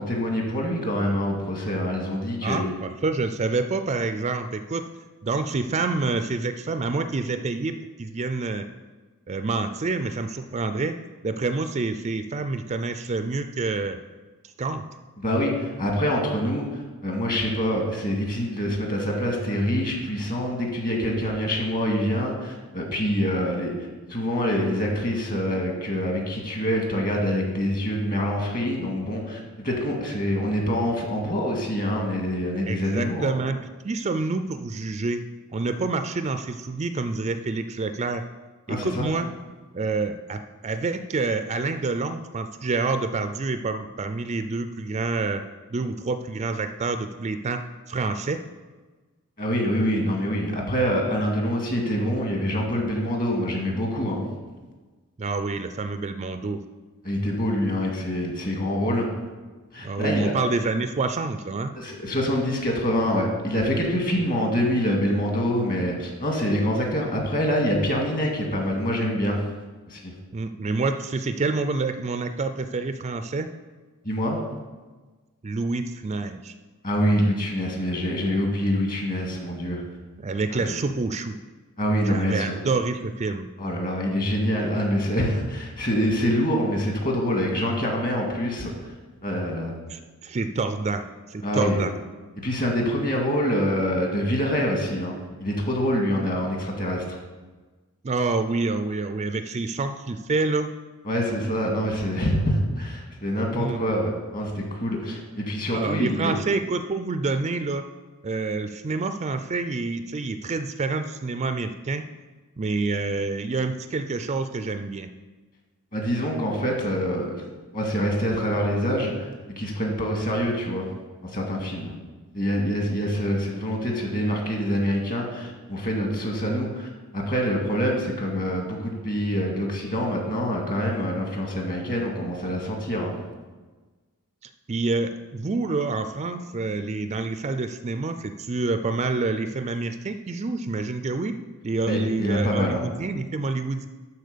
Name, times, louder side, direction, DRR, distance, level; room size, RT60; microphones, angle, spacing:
voice 1, 0.0-2.7 15.2-23.7 24.1-33.3 38.7-39.1 49.4-54.3 57.0-59.1 59.7-60.3 61.8-69.4 69.9-70.1 74.0-74.4 76.8-79.8 80.5-80.7 81.8-82.5 83.6-88.9 89.2-89.7 91.4-91.8 92.4-97.2 101.1-106.3 115.9-117.3 117.7-119.3 119.6-120.9 121.2-121.9 122.3-133.1 141.9-142.8, equal, 40° left, 1 dB, 2.1 m, -25 dB
voice 2, 2.4-4.9 5.2-8.7 9.3-11.0 11.2-14.0 14.6-14.9 32.6-35.2 35.5-38.2 38.7-39.3 39.7-45.4 45.7-47.6 47.9-48.4 55.2-56.6 59.8-61.7 70.3-73.5 75.4-76.5 80.2-81.4 82.1-83.5 89.9-91.9 98.0-100.7 103.5-103.8 105.7-107.9 108.2-112.1 112.6-115.1 134.4-141.3 141.6-143.9, right 3 dB, 30° right, 9 dB, 0.4 m, -27 dB
11.5 x 4.2 x 6.7 m, 1.3 s
head